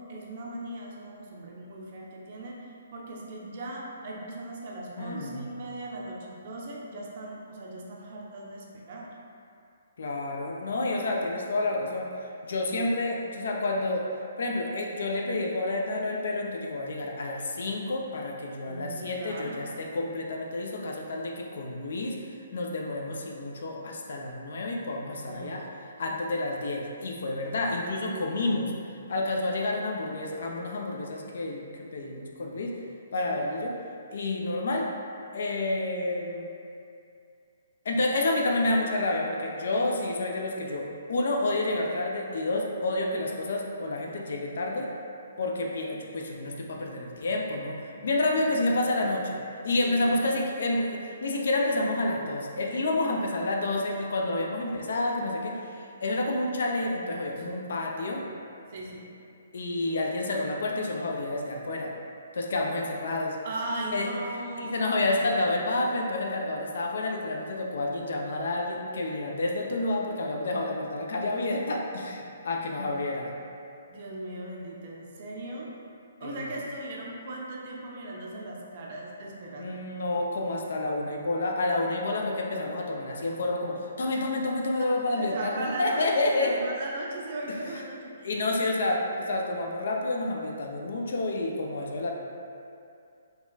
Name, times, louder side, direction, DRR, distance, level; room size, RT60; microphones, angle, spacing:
voice 1, 0.0-9.1 18.7-19.7 25.1-25.7 33.3-33.4 47.8-48.5 49.7-50.2 52.9-53.2 57.3-57.6 58.7-59.1 63.4-65.1 72.5-72.6 73.9-75.7 76.2-79.8 84.8-84.9 85.2-88.3, right 2 dB, 40° right, -3 dB, 0.6 m, -38 dB
voice 2, 5.0-5.5 10.0-12.1 12.4-14.1 14.4-22.1 22.5-25.6 26.0-28.7 29.1-32.7 33.1-33.7 34.1-34.9 35.3-36.5 37.8-44.9 45.4-58.2 59.5-61.9 62.3-63.4 63.9-64.1 64.6-73.4 76.2-76.4 79.6-86.6 88.2-92.1, left 2 dB, 65° left, 0 dB, 0.5 m, -29 dB
4.0 x 2.3 x 4.0 m, 2.4 s
hypercardioid pair, 165°, 0 cm